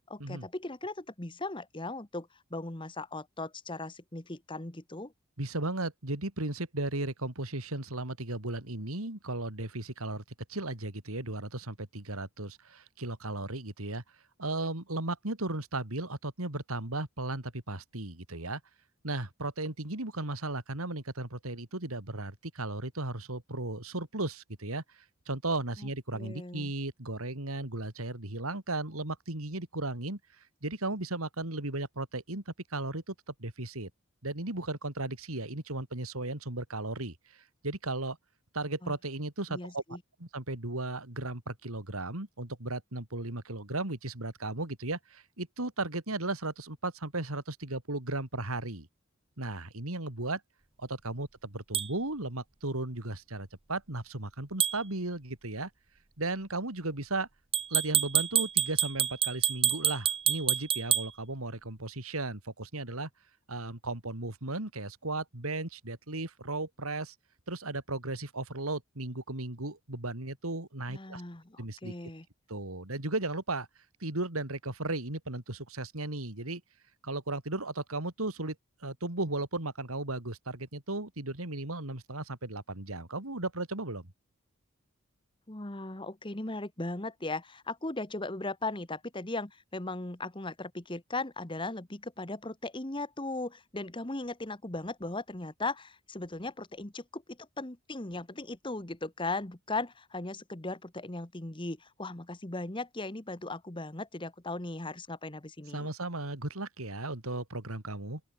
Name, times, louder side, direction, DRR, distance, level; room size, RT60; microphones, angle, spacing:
voice 1, 0.1-5.1 25.8-26.7 38.8-38.9 39.5-40.0 70.9-72.2 85.5-105.9, left 2 dB, 25° left, 1.4 m, -38 dB
voice 2, 5.4-10.2 10.5-14.0 14.4-18.6 19.0-24.8 25.3-30.2 30.6-33.9 34.2-38.2 38.5-39.8 40.2-48.9 49.4-50.4 50.8-55.7 56.2-57.3 57.7-63.1 63.5-67.2 67.5-71.2 71.6-71.9 72.5-73.7 74.0-76.6 77.0-78.6 78.8-84.1 105.7-108.2, right 2 dB, 90° right, 3.5 m, -35 dB
sound 1, 51.7-51.9 54.6-54.8 57.5-61.1, right 10 dB, 25° right, 0.8 m, -27 dB
open air
head